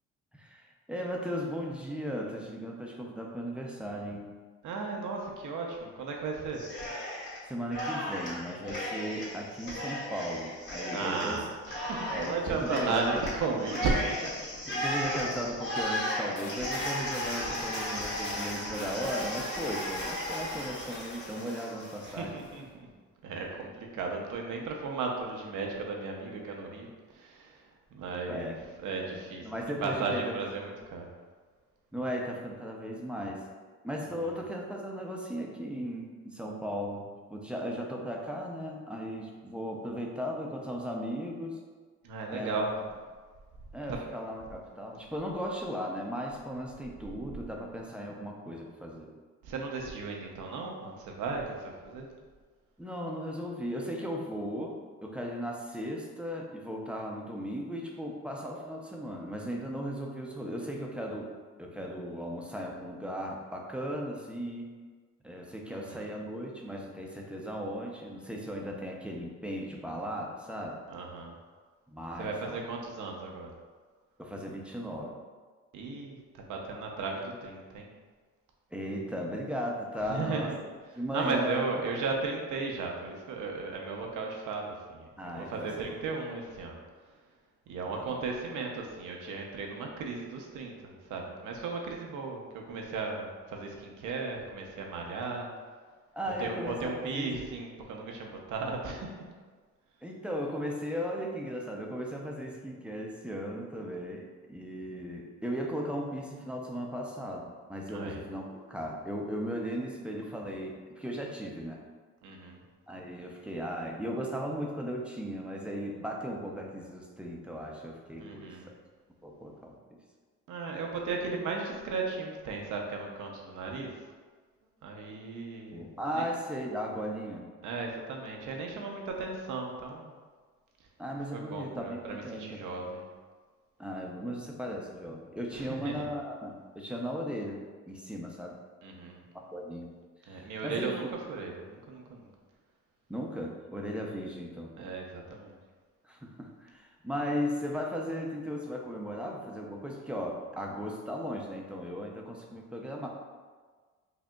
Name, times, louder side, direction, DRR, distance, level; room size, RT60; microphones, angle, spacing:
voice 1, 0.4-4.3 7.5-11.4 12.1-13.2 14.7-22.4 28.3-28.5 29.0-30.4 31.9-33.4 33.8-41.6 42.3-42.7 43.7-49.1 52.8-61.3 61.6-64.7 65.2-70.8 71.9-72.6 74.2-75.1 78.7-80.5 80.9-81.8 85.2-86.1 88.0-88.1 96.1-97.3 100.0-111.8 112.9-118.5 119.2-119.8 125.7-127.5 131.0-132.8 133.8-137.6 137.9-138.6 139.3-139.9 140.2-141.1 143.1-144.7 146.0-153.1, equal, 5° right, -1 dB, 0.5 m, -37 dB
voice 2, 4.6-6.6 10.9-14.0 14.2-14.3 14.9-15.1 22.0-22.9 23.2-28.5 28.8-31.1 34.2-34.3 42.0-42.7 49.4-52.1 65.7-66.1 70.9-71.3 72.2-73.5 75.7-77.9 80.1-80.5 81.1-86.8 87.7-95.5 96.4-99.2 107.9-108.2 112.2-112.6 118.2-118.7 120.5-123.9 124.8-126.2 127.6-130.1 131.3-133.0 135.5-135.9 138.8-139.2 140.3-142.3 144.8-145.5, right 4 dB, 80° right, 1 dB, 0.7 m, -35 dB
Cheering, 6.5-7.4 7.7-22.2, left 1 dB, 40° left, 1.3 m, -35 dB
4.9 x 2.7 x 2.3 m, 1.5 s
cardioid pair, 90°, 30 cm